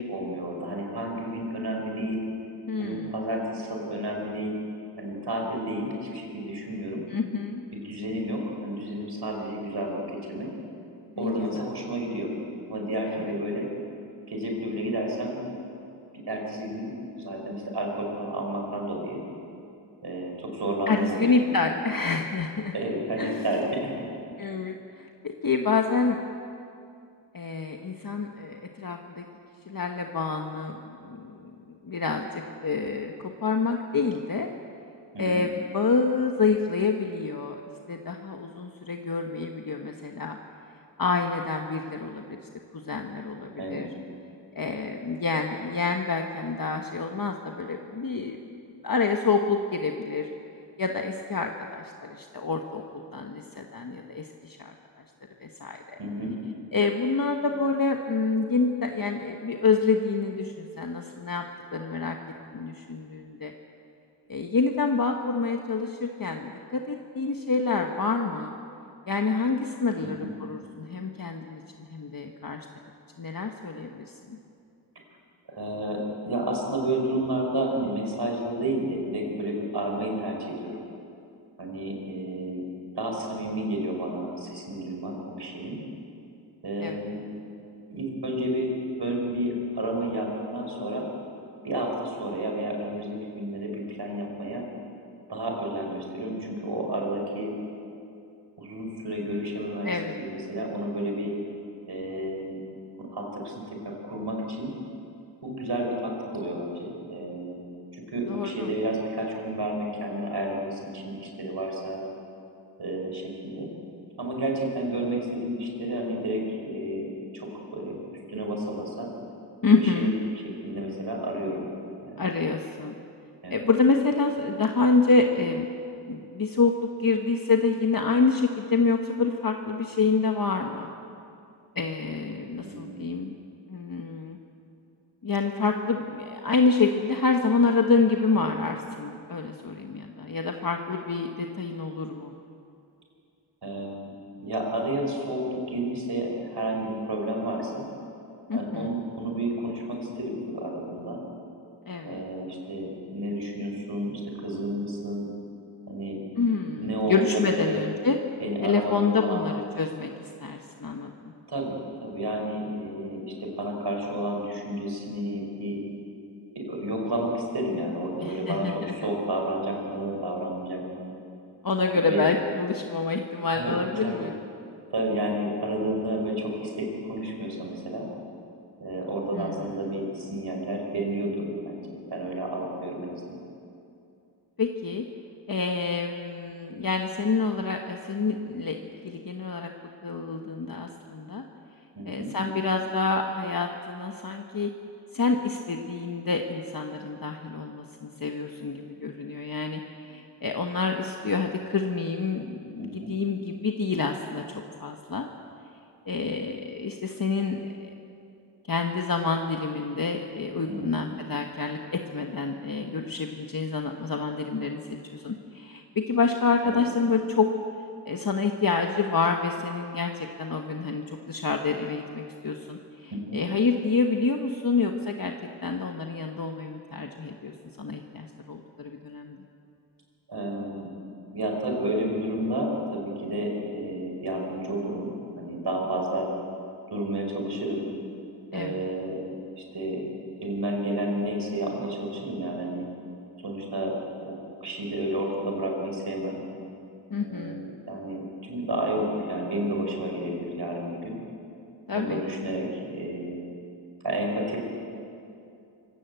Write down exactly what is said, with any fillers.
보면 한인 günü önemli değil, hani, Hımm. pazartesi, salı önemli değil. Hani, tatil değil, hiçbir şekilde düşünmüyorum. I hı. Bir düzenim yok. Hani, düzenim sadece güzel vakit geçirmek. Ne Orada mesela güzel. hoşuma gidiyor. Ama diğer türlü, böyle, gece kulübüne gidersem bir ertesi gün zaten, işte, alkol falan almaktan dolayı, eee, çok zorlandığım Ertesi gün oluyor. iptal. Evet, hani, iptal. Evet. Peki bazen eee, insan, eee, etrafındaki kişilerle bağını, ımm, birazcık, eee, koparmak değil de, Hı hı. eee, bağı zayıflayabiliyor. İşte, daha uzun süre görmeyebiliyor. Mesela aileden birileri olabilir, işte, kuzenler Evet. olabilir, emm, yeğen yeğen belki, hani, daha şey olmaz da, böyle, bir araya soğukluk girebilir ya da eski arkadaşlar, işte, ortaokuldan, liseden ya da eski iş arkadaşları vs. Hı hı. Eee, bunlarda, böyle, ımm, yeniden, yani, bir özlediğini düşünsen, nasıl, ne yaptıklarını merak ettiğini düşündüğünde, eee, yeniden bağ kurmaya çalışırken dikkat ettiğin şeyler var mı? Yani, hangi Hı sınırları hı. korursun hem kendin için hem de karşı taraf için? Neler söyleyebilirsin? Eee, ya, aslında böyle durumlarda, hani, mesajla değil de direkt, böyle, bir aramayı tercih ediyorum. Hani, eee, daha samimi geliyor bana sesini duymak o kişinin. Evet. Emm, ilk önce bir ön bir aramayı yaptıktan sonra bir hafta sonraya veya önümüzdeki günlere bir plan yapmaya daha özen gösteriyorum. Çünkü o aradaki uzun süre görüşememe Evet. sebebi mesela onun böyle bir, eee, altyapısını tekrar kurmak için bu güzel bir taktik oluyor bence. Eee, çünkü o kişiye Doğru. de biraz birkaç gün vermek kendini ayarlaması için, işleri varsa, eee, şeklinde. Ama gerçekten görmek istediğim kişileri, hani, direkt, eee, çok, eee, üstüne basa basa Hı hı. görüşelim şeklinde mesela arıyorum. Eee, Arıyorsun. Eee, evet. burada mesela s daha önce, emm, bir soğukluk girdiyse de yine aynı şekilde mi yoksa böyle farklı bir şeyin de var mı? Eee, nasıl Hımm. diyeyim? Imm, yani, farklı, eee, aynı şekilde her zaman aradığın gibi mi ararsın? Öyle sorayım ya da ya da farklı bir detayın olur mu? Emm, ya, araya soğukluk girmişse, herhangi bir problem varsa, Hı hani, hı. onu onu bir konuşmak isterim tabii aradığımda. Evet. Eee, işte, ne düşünüyorsun, işte, kızgın mısın, hani, ne Hımm. oldu da Görüşmeden böyle önce beni aramadın telefonda falan. bunları çözmek istersin, anladım. Tabii, tabii. Yani, eee, işte, bana karşı olan düşüncesini bir bir ö yoklamak isterim, yani, orada. Böyle, bana çok soğuk davranacak mı, davranmayacak mı? Ona göre Böyle belki buluşmama ihtimalin Tabii, olabilir mi? tabii. Tabii, yani, aradığımda, böyle, çok istekli konuşmuyorsa mesela, eee, orada da aslında Hımm. bir sinyaller veriliyordur bence. Ben öyle algılıyorum en azından. Peki, emm, yani, senin olarak eee, seninle ilgili genel olarak bakıldığında aslında, Hı eee, hı. sen biraz daha hayatına sanki sen istediğinde insanların dâhil olmasını seviyorsun gibi görünüyor. Yani, eee, onlar istiyor, "Hadi kırmayayım, Hı hı. gideyim." gibi değil aslında çok fazla. Eee, işte, senin, eee, kendi zaman diliminde, eee, Hı hı. uygundan fedakârlık etmeden, eee, görüşebileceğin zana zaman dilimlerini seçiyorsun. Peki, başka Evet. arkadaşların, böyle, çok, eee, sana ihtiyacı var ve senin gerçekten o gün, hani, çok dışarıda eve gitmek istiyorsun. Hı hı. Eee, hayır diyebiliyor musun yoksa gerçekten de onların yanında olmayı mı tercih ediyorsun sana ihtiyaçları oldukları bir dönemde? Emm, ya, tabii, öyle bir durumda tabii ki de, eee, yardımcı olurum. Hani, daha fazla durmaya çalışırım. Evet. Eee, işte, elimden gelen neyse yapmaya çalışırım, yani, hani, sonuçta o kişiyi de öyle ortada bırakmayı sevmem. Hı hı. Eee, yani, çünkü daha iyi olur. Yani, benim de başıma gelebilir yarın bir gün. Onu da Tabii. düşünerek, eee, ya, empati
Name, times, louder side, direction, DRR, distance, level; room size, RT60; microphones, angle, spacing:
voice 1, 0.1-2.2 2.8-4.5 5.0-7.0 7.7-10.5 11.2-12.3 12.7-13.7 14.3-15.5 16.1-19.2 20.0-21.5 22.7-23.9 35.1-35.4 43.6-43.9 56.0-56.3 70.0-70.3 75.5-76.0 76.3-80.8 81.6-82.6 82.9-85.8 86.6-87.2 87.9-91.1 91.6-94.6 95.3-97.5 98.6-99.9 100.2-101.3 101.9-102.6 103.0-104.7 105.4-107.6 107.9-112.0 112.8-113.7 114.2-119.1 119.7-120.1 120.6-121.7 122.1-122.3 123.4-123.6 132.6-133.1 138.6-138.7 143.6-144.1 144.4-147.9 148.5-151.2 152.0-155.3 155.9-156.2 156.7-157.8 158.4-159.5 161.5-165.8 166.6-171.1 171.9-172.2 173.5-174.3 174.9-178.1 178.8-183.4 192.0-192.3 202.8-203.1 210.7-210.9 216.6-216.8 223.1-223.4 230.3-230.9 231.3-235.1 235.4-236.3 236.9-237.9 238.5-239.2 239.6-242.9 243.4-244.3 244.6-246.4 247.2-251.2 251.9-253.4 254.0-254.6, right 1 dB, 65° right, 1 dB, 5.4 m, -31 dB
voice 2, 2.7-3.2 7.1-7.6 11.2-11.5 13.1-13.4 20.9-22.7 23.2-23.5 24.4-26.2 27.3-29.2 29.7-31.5 31.8-34.5 35.2-37.6 37.9-40.4 41.0-42.4 42.7-43.9 44.5-50.3 50.8-52.8 53.1-54.7 55.4-56.0 56.7-61.4 61.7-62.2 62.5-63.5 64.3-68.5 69.1-72.7 73.2-74.4 86.8-86.9 99.8-100.2 108.3-108.7 119.6-120.1 122.2-122.9 123.5-125.7 126.1-130.9 131.7-133.4 133.7-134.4 135.2-142.3 148.5-148.9 151.9-152.2 156.4-158.2 158.6-161.1 168.2-168.9 171.6-174.3 179.3-179.9 184.6-185.0 185.5-188.8 189.0-189.7 190.0-191.4 192.1-194.7 195.1-204.4 204.8-205.3 206.1-207.9 208.7-214.8 215.1-217.5 218.0-220.1 220.4-225.3 225.6-229.4 238.5-238.9 247.1-247.6 251.9-252.2, left 4 dB, 50° left, 3 dB, 1.3 m, -27 dB
24.5 x 18.0 x 8.1 m, 2.6 s
wide cardioid pair, 75°, 43 cm